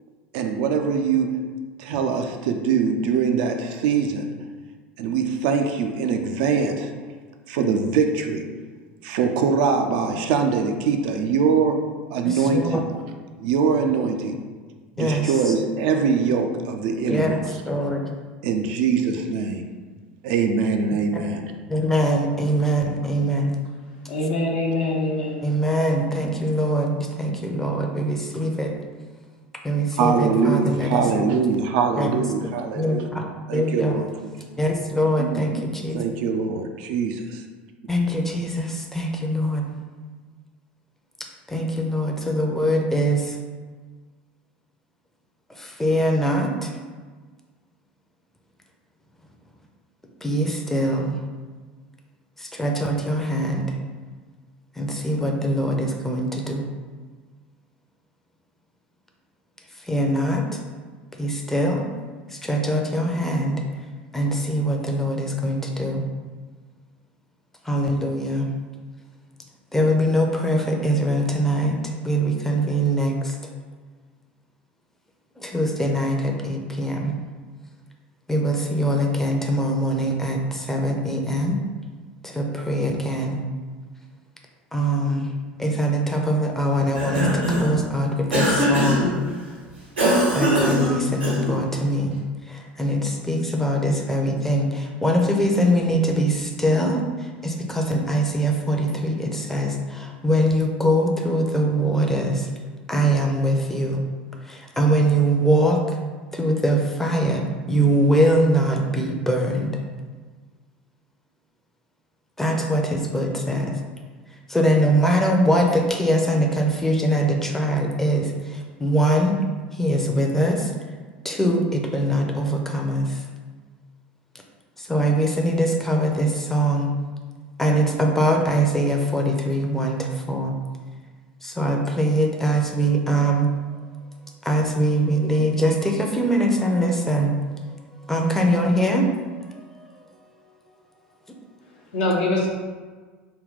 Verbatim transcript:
and whatever you tell us to do during that season. And we thank you in advance for the victory, for Koraba, Shande, Nikita, your anointing, your anointing yes. destroys every yoke of the enemy. Yes, Lord. In Jesus' name, amen and amen. Amen, amen, amen. Amen, amen, amen. Amen. Thank you, Lord. Thank you, Lord. We receive it. We receive hallelujah, it, Father. Hallelujah, hallelujah, hallelujah, hallelujah. Thank you, Lord. Yes, Lord. Thank you, Jesus. Thank you, Lord. Jesus. Thank you, Jesus. Thank you, Lord. Thank you, Lord. So the word is fear not, be still, stretch out your hand, and see what the Lord is going to do. Fear not, be still, stretch out your hand, and see what the Lord is going to do. Hallelujah. There will be no prayer for Israel tonight. We'll reconvene next Tuesday night at eight p.m. We will see you all again tomorrow morning at seven a.m. to pray again. Um, it's at the top of the hour, and I want us to close out with this song that God recently brought to me. And it speaks about this very thing. One of the reasons we need to be still is because in Isaiah forty-three it says, when you go through the waters, I am with you. And when you walk through the fire, you will not be burned. That's what his word says. So that no matter what the chaos and the confusion and the trial is, one, he is with us. Two, it will not overcome us. So I recently discovered this song, and it's about Isaiah forty-three, one to four. So I'll play it as we um as we, we leave. Just take a few minutes and listen. Um, can you all hear? No, give us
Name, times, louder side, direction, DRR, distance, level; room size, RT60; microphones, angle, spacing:
voice 1, 0.3-1.5 1.8-4.3 5.0-6.9 7.5-8.5 9.0-12.9 13.4-14.4 15.0-17.4 18.4-19.7 20.2-21.5 30.0-33.1 33.5-34.1 35.2-35.6 35.9-37.4, right 5 dB, 60° right, 5 dB, 0.4 m, -23 dB
voice 2, 12.2-12.8 15.0-15.5 17.1-18.1 21.7-23.6 25.4-28.7 29.6-31.4 32.0-32.1 32.7-33.2 33.5-34.0 34.6-36.0 37.9-39.7 41.5-43.4 45.5-46.7 50.2-51.2 52.4-53.8 54.8-56.6 59.8-60.6 61.2-61.9 62.3-63.6 64.1-66.0 67.6-68.5 69.7-73.4 75.4-77.2 78.3-81.6 82.2-83.4 84.7-85.3 85.6-89.1 90.3-92.2 92.4-102.5 102.9-104.0 104.4-106.0 106.3-109.7 112.4-113.8 114.5-119.4 119.7-120.7 121.2-123.3 124.8-126.9 127.6-130.5 131.4-133.8 134.4-137.4 138.1-139.0 139.5-139.9, right 1 dB, 5° left, 1 dB, 0.6 m, -22 dB
voice 3, 24.1-25.5 141.9-142.5, left 2 dB, 70° left, -3 dB, 0.9 m, -23 dB
Cough, 86.8-87.8 88.3-89.1 90.0-91.6, equal, 85° right, 1.1 m, -21 dB
3.8 x 2.2 x 3.6 m, 1.4 s
figure-of-eight pair, 75°, 6 cm